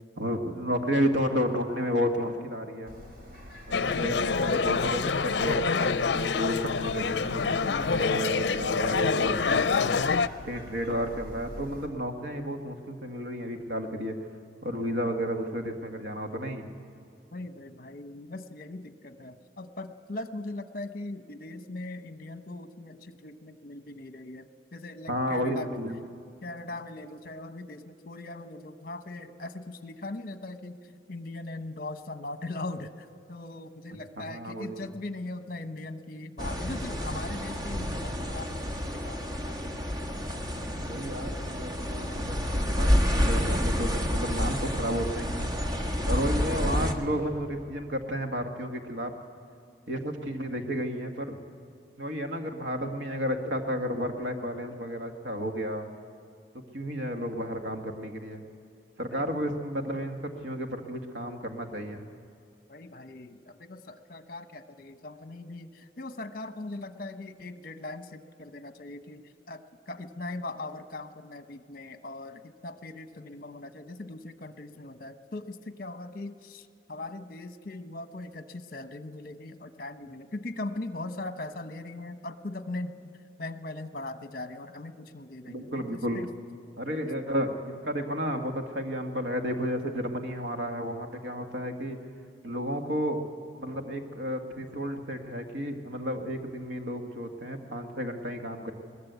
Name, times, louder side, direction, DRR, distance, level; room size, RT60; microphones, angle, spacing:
voice 1, 0.2-2.9 3.7-9.9 10.4-14.2 14.6-16.7 25.1-26.2 34.2-34.9 40.8-42.4 42.7-45.5 46.1-49.1 49.9-51.4 52.0-55.9 56.7-58.4 59.0-62.0 85.5-86.3 86.8-92.0 92.4-93.2 93.6-98.7, equal, 85° right, 4 dB, 1.7 m, -32 dB
Bird, 2.9-11.9, equal, 55° right, 4.3 m, -45 dB
sound 1, 3.7-10.3, left 5 dB, 75° left, 0.5 m, -26 dB
voice 2, 17.3-25.8 26.4-39.6 59.2-59.3 62.7-83.1 83.4-86.3, left 2 dB, 50° left, 9 dB, 1.0 m, -40 dB
sound 2, 36.4-46.9, equal, 20° right, 1.5 m, -29 dB
21.5 x 20.5 x 8.2 m, 2.4 s
head